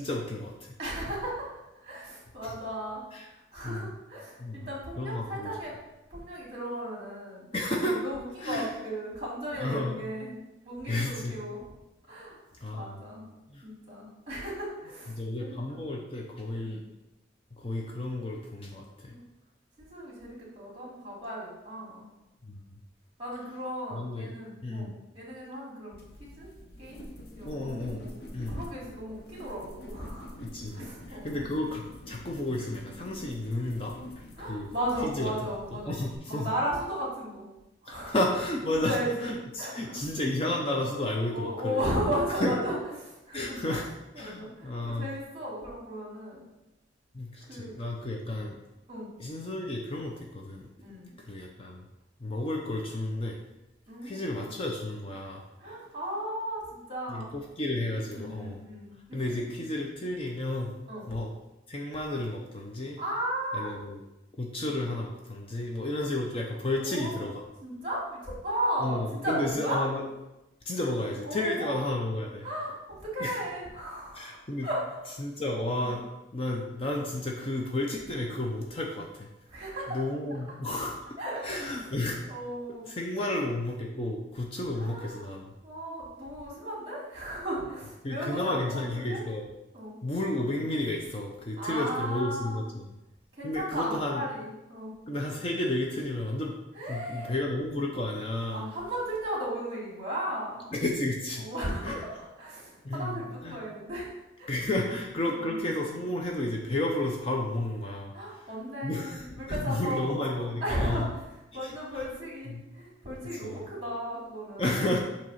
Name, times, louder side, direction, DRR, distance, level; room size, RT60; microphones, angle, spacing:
voice 1, 0.0-0.8 2.4-2.5 3.1-3.3 3.6-3.9 4.4-4.7 5.0-5.5 7.5-8.0 8.4-8.7 9.6-10.0 10.9-11.4 12.6-13.0 13.5-13.6 15.1-16.8 17.6-19.1 22.4-22.6 23.9-24.3 24.6-24.9 27.4-28.0 28.3-28.6 30.5-34.7 35.0-35.3 35.7-36.5 37.9-39.0 39.2-41.8 42.4-42.5 43.3-43.8 44.2-45.1 47.1-48.6 49.2-50.7 51.2-51.8 52.2-53.4 54.0-55.4 57.1-58.6 59.1-60.7 61.1-61.3 61.7-63.0 63.5-64.0 64.4-67.4 68.8-70.0 70.7-72.5 73.2-73.4 74.1-74.7 75.2-76.0 76.3-79.3 79.9-81.0 81.4-82.2 82.9-85.5 88.0-89.5 90.0-92.9 93.4-94.2 95.1-96.5 96.9-98.7 100.7-101.4 101.8-102.0 102.8-103.6 104.5-108.5 108.8-109.3 109.6-111.1 111.5-112.0 112.5-112.6 113.3-113.7 114.6-115.0, left 1 dB, 30° left, 0 dB, 0.6 m, -32 dB
voice 2, 0.8-1.5 1.8-3.0 3.3-5.7 6.1-7.5 7.8-10.4 10.6-11.6 12.1-12.4 12.7-13.3 13.6-15.8 16.6-16.8 19.1-19.2 19.8-22.1 23.2-26.5 26.8-27.0 27.3-27.7 28.0-28.1 28.5-30.4 30.7-31.4 34.4-37.5 37.8-38.2 38.7-40.0 40.7-40.9 41.3-43.8 44.1-46.4 47.5-47.8 48.9-49.1 50.8-51.2 53.9-54.5 55.6-57.3 58.0-59.4 60.9-61.1 63.0-63.8 66.8-67.2 67.6-69.8 71.2-71.8 72.4-75.2 75.8-76.0 79.5-80.0 81.2-81.8 82.3-82.9 83.2-83.3 84.7-85.2 85.6-89.2 89.7-89.9 91.6-92.7 93.3-94.9 96.7-97.3 98.5-100.6 101.4-102.1 102.4-104.1 104.4-104.5 105.4-105.6 108.1-111.1 111.5-114.9, equal, 30° right, -4 dB, 2.4 m, -35 dB
sound 1, 26.0-36.1, left 1 dB, 55° left, 0.8 m, -46 dB
7.6 x 3.0 x 5.6 m, 0.96 s
head